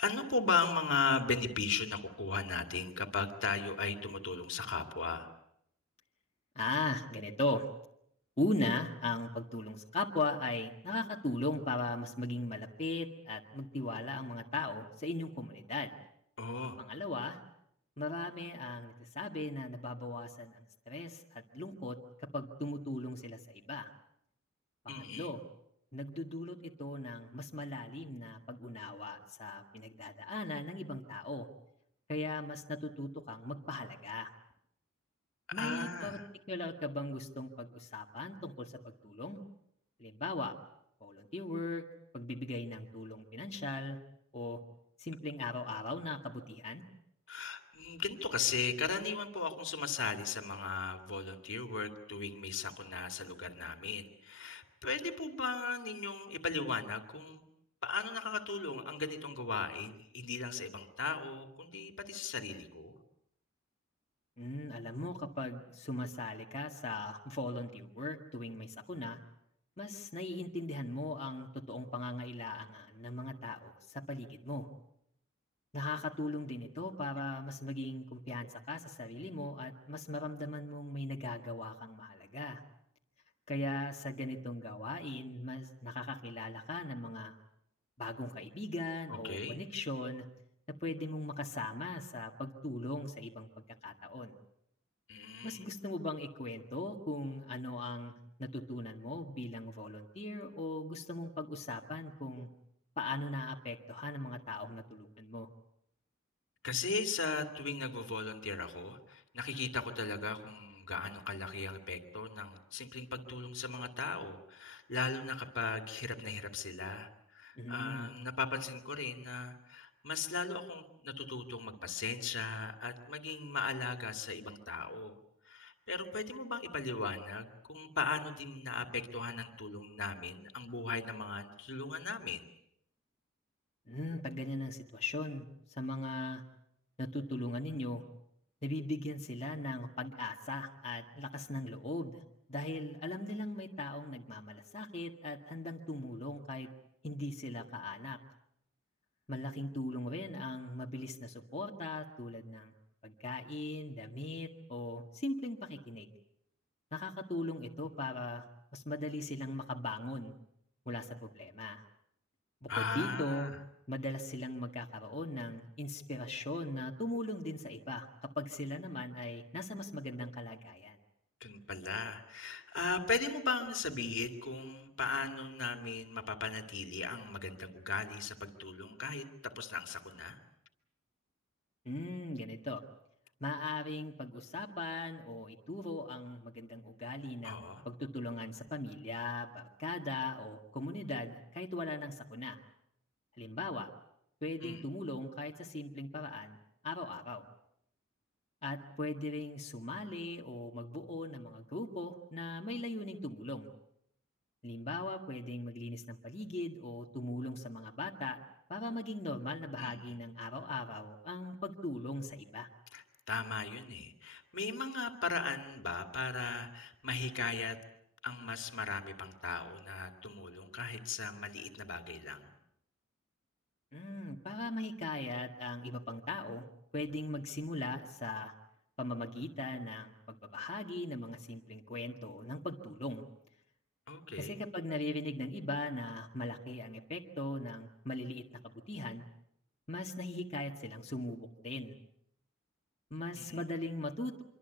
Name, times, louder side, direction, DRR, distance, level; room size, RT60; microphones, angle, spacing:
voice 1, 0.0-5.3 16.4-16.8 24.9-25.3 35.5-36.3 47.3-57.4 57.8-63.0 89.1-89.6 95.1-95.6 106.6-125.2 125.5-132.5 162.7-163.6 171.4-180.4 187.4-187.9 194.6-194.8 209.8-210.2 212.9-217.8 218.2-222.5 234.1-234.6 243.4-243.6, left 4 dB, 70° left, 6 dB, 2.4 m, -37 dB
voice 2, 6.6-7.7 8.4-16.0 16.8-17.4 18.0-23.9 24.9-25.4 25.9-31.5 32.1-34.3 35.5-36.2 36.5-39.4 40.0-40.6 41.0-41.9 42.1-44.0 44.3-44.6 45.0-46.8 64.4-69.2 69.8-74.7 75.7-82.6 83.5-87.4 88.0-90.3 90.8-93.5 93.8-94.3 95.4-98.1 98.4-102.5 103.0-105.5 117.6-118.1 133.9-135.4 135.7-136.4 137.0-138.0 138.6-142.2 142.5-146.7 147.0-148.2 149.3-152.7 153.0-156.1 156.9-158.5 158.7-160.3 160.9-161.8 162.6-163.5 163.9-171.0 181.9-182.8 183.4-192.6 193.4-193.9 194.4-196.6 196.8-197.4 198.6-203.7 204.6-208.4 208.7-212.7 223.9-226.6 226.9-228.5 229.0-233.2 234.4-238.6 238.9-239.2 239.9-241.9 243.1-244.4, left 2 dB, 35° left, 1 dB, 1.9 m, -39 dB
26.0 x 24.0 x 8.2 m, 0.73 s
head